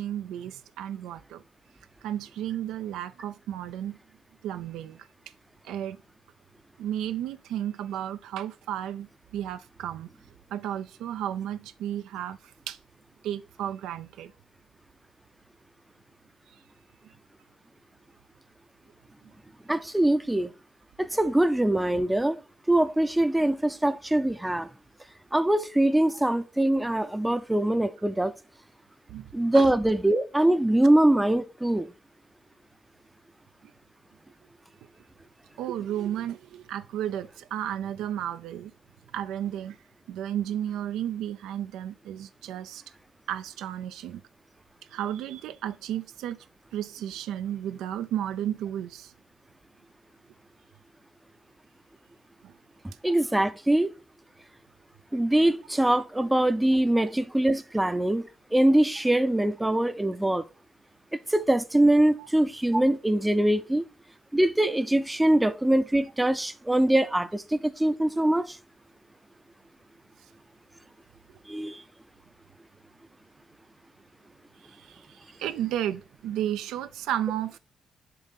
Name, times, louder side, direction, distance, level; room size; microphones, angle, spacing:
voice 1, 0.0-1.4 2.0-4.0 4.4-5.0 5.6-6.0 6.8-10.1 10.5-12.4 12.7-12.8 13.2-14.3 29.1-29.7 35.6-38.7 39.1-39.8 40.1-42.8 43.3-44.2 44.9-46.4 46.7-49.1 52.4-52.5 56.9-57.0 62.2-62.3 74.7-77.6, right 11 dB, 90° right, 0.4 m, -33 dB
voice 2, 19.7-20.5 21.0-22.4 22.7-24.7 25.3-28.3 29.3-31.9 53.0-53.9 55.1-58.2 58.5-60.4 61.3-63.8 64.3-68.6 71.5-71.8, right 1 dB, 10° right, 0.5 m, -23 dB
6.8 x 3.6 x 4.0 m
cardioid pair, 90°, 0 cm